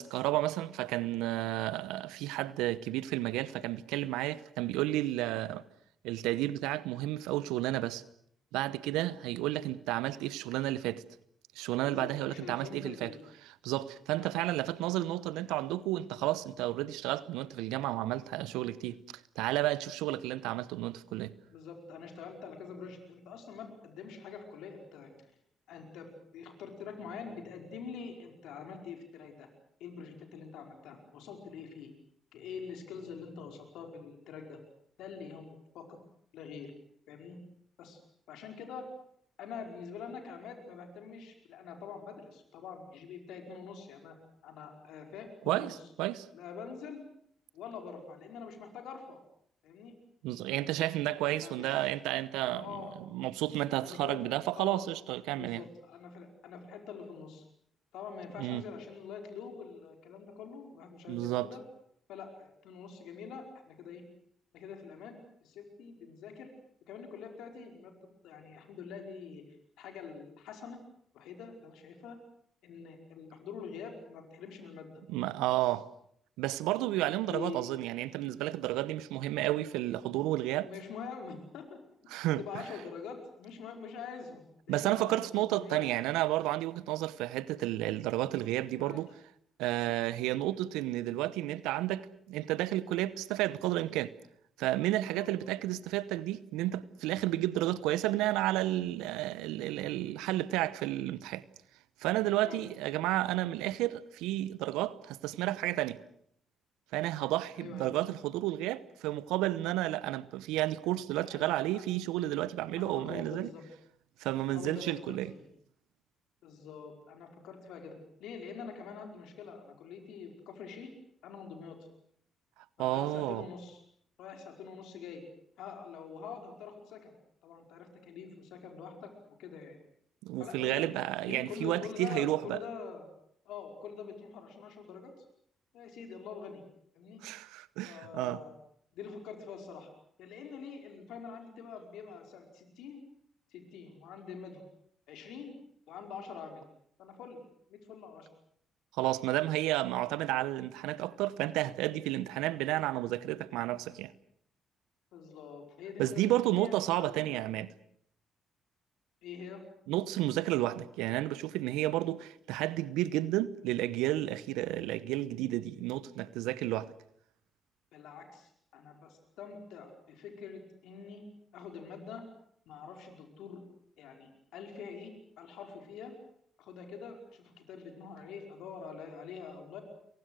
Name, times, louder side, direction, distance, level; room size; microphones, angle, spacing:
voice 1, 0.0-5.6 6.0-8.0 8.5-11.0 11.5-13.1 13.6-19.0 19.4-21.3 45.5-46.3 50.2-52.7 53.1-55.6 58.4-58.6 61.1-61.5 75.1-75.9 76.4-80.7 82.1-82.4 84.7-89.1 89.6-94.1 94.6-101.4 102.0-106.0 106.9-113.5 114.2-115.3 122.8-123.4 130.2-132.6 137.2-138.4 149.0-154.1 156.0-157.7 159.9-166.9, right 15 dB, 80° right, 0.9 m, -32 dB
voice 2, 11.8-13.2 14.2-14.3 21.5-25.1 25.7-29.5 29.8-31.9 32.3-34.6 35.0-36.0 36.3-36.7 37.1-37.4 37.8-38.0 38.3-38.9 39.4-44.2 44.4-45.7 46.3-47.0 47.5-49.2 49.6-49.9 51.1-51.9 52.5-52.9 53.8-54.8 55.4-57.5 57.9-61.6 62.1-64.0 64.5-66.5 66.9-67.9 68.2-69.4 69.8-70.8 71.1-72.2 72.6-74.9 77.2-77.6 80.6-82.1 82.4-85.8 88.7-89.0 95.2-95.3 102.4-102.6 107.5-107.9 111.1-111.8 112.8-113.6 114.5-115.4 116.4-120.9 121.2-121.8 122.8-123.8 124.2-125.2 125.6-127.1 127.4-129.8 130.4-130.9 131.2-133.1 133.5-135.1 135.7-136.6 136.9-137.2 137.9-138.5 138.9-139.9 140.2-143.0 143.5-144.6 145.1-145.5 145.9-146.7 147.0-147.4 147.7-148.3 155.1-157.4 159.2-159.6 167.9-171.2 171.5-172.3 172.7-173.6 174.0-176.1 176.6-179.8, left 6 dB, 75° left, 5.1 m, -45 dB
27.5 x 23.5 x 6.5 m
hypercardioid pair, 45°, 0 cm